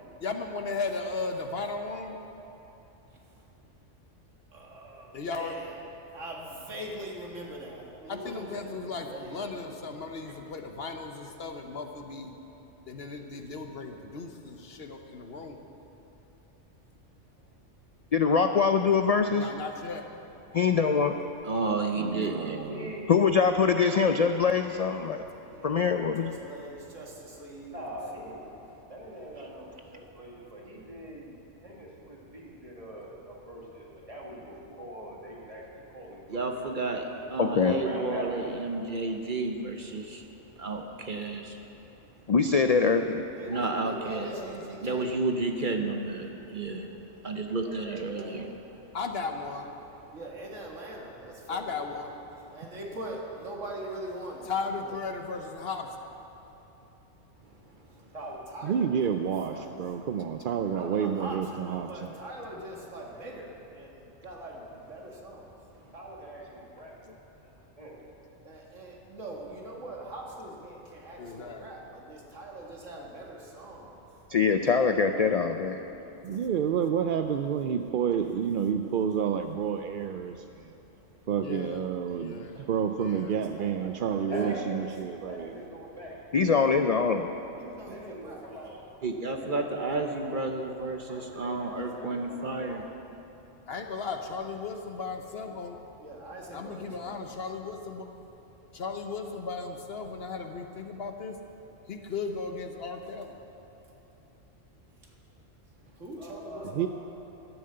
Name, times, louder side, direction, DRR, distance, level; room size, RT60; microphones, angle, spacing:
voice 1, 0.2-2.2 5.1-5.6 8.1-12.3 12.9-15.6 19.3-20.1 48.9-49.7 51.5-52.1 54.5-55.9 71.2-71.6 81.4-81.9 82.2-82.7 83.0-83.4 84.3-84.5 93.7-95.8 96.5-98.1 98.7-101.3 101.9-103.4, left 4 dB, 55° left, 5 dB, 1.1 m, -36 dB
voice 2, 3.1-3.5 4.5-5.8 6.1-10.2 25.5-27.8 28.1-28.3 43.3-45.1 50.1-51.8 52.5-55.0 58.5-59.2 59.5-59.7 60.7-65.5 66.2-66.3 68.4-73.9 75.0-75.3 83.2-84.6 85.9-86.2 87.6-88.8 96.0-97.3 106.0-106.9, right 1 dB, 80° right, -1 dB, 2.3 m, -43 dB
voice 3, 18.1-19.5 20.5-21.1 23.1-25.2 25.6-26.3 37.4-37.7 42.3-43.2 74.3-75.8 86.3-87.3, left 5 dB, 75° left, 7 dB, 0.3 m, -23 dB
voice 4, 21.4-22.6 36.3-40.2 40.6-41.6 43.5-44.3 44.8-46.9 47.2-48.5 89.0-92.8, right 3 dB, 45° right, 4 dB, 0.9 m, -31 dB
voice 5, 22.0-22.9 58.6-62.1 76.2-80.7 81.3-85.6 106.7-106.9, right 8 dB, 60° right, 7 dB, 0.5 m, -29 dB
voice 6, 22.7-23.3 27.7-28.4 28.9-36.4 36.8-37.2 37.6-38.6 44.1-44.5 47.7-48.5 58.1-58.5 60.8-61.0 65.9-67.2 67.4-68.0 80.3-80.4 81.2-81.3 82.1-82.2 82.5-83.2 84.3-84.8 85.3-87.4 87.9-88.8 89.3-90.4 91.1-92.8 106.2-106.9, right 1 dB, 30° right, -3 dB, 2.3 m, -43 dB
12.0 x 10.5 x 7.8 m, 3.0 s
omnidirectional pair, 1.3 m